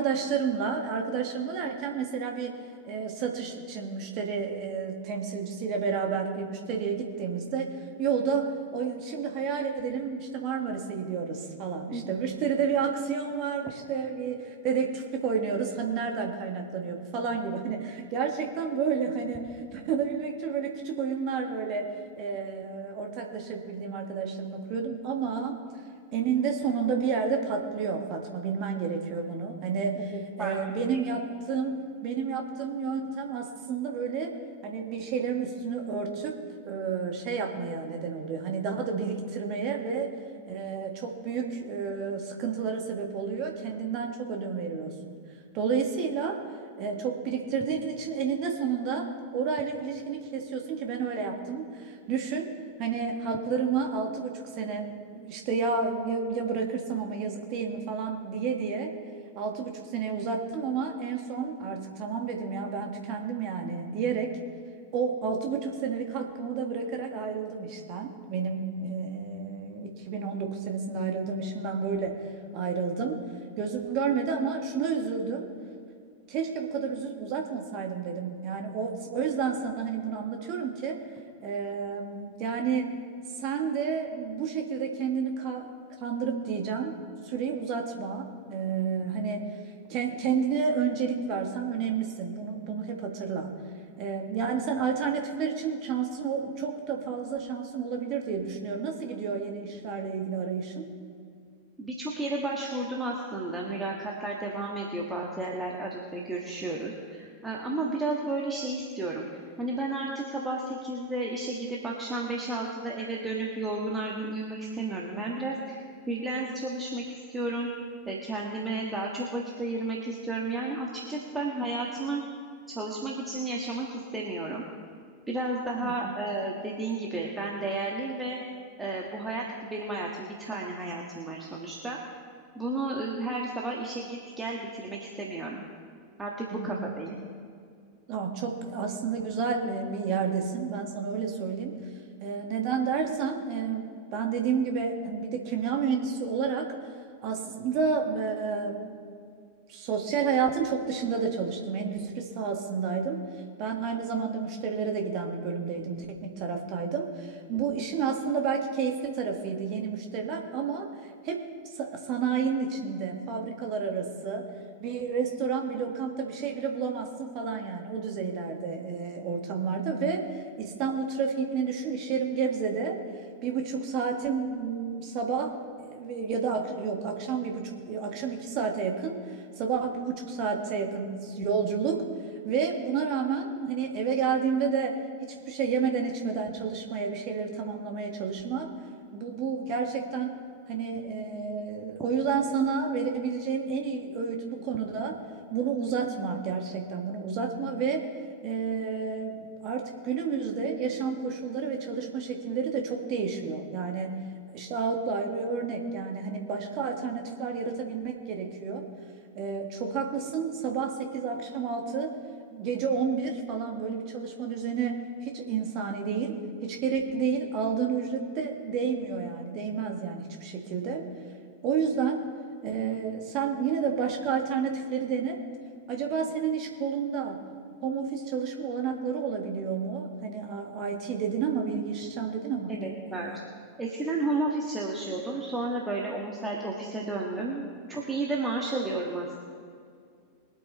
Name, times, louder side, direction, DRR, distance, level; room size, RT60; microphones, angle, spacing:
voice 1, 0.0-2.6 2.8-21.9 22.2-25.6 26.1-34.4 34.6-40.1 40.5-45.1 45.5-46.4 46.8-52.5 52.8-58.9 59.4-64.3 64.9-72.2 72.5-73.2 73.6-75.5 76.3-81.0 81.4-83.0 83.4-85.7 86.0-89.5 89.9-93.5 94.0-100.9 125.8-126.1 136.5-136.9 138.1-141.8 142.2-146.7 147.2-148.9 149.7-153.3 153.6-160.9 161.2-161.5 161.7-164.5 164.8-173.0 173.4-182.1 182.4-188.7 189.1-190.4 190.7-195.2 195.5-198.1 198.4-204.3 204.5-208.9 209.3-212.2 212.5-221.1 221.6-222.3 222.6-225.4 225.9-227.5 227.8-233.4, right 6 dB, 40° right, 2 dB, 1.8 m, -30 dB
voice 2, 30.0-30.6 30.8-31.0 101.8-117.7 118.1-122.2 122.7-124.7 125.3-128.4 128.8-132.0 132.5-135.6 136.2-137.1 157.5-157.7 232.7-233.3 233.8-239.4, right 2 dB, 10° right, -3 dB, 1.6 m, -32 dB
23.0 x 8.5 x 3.2 m, 2.3 s
figure-of-eight pair, 90°, 0 cm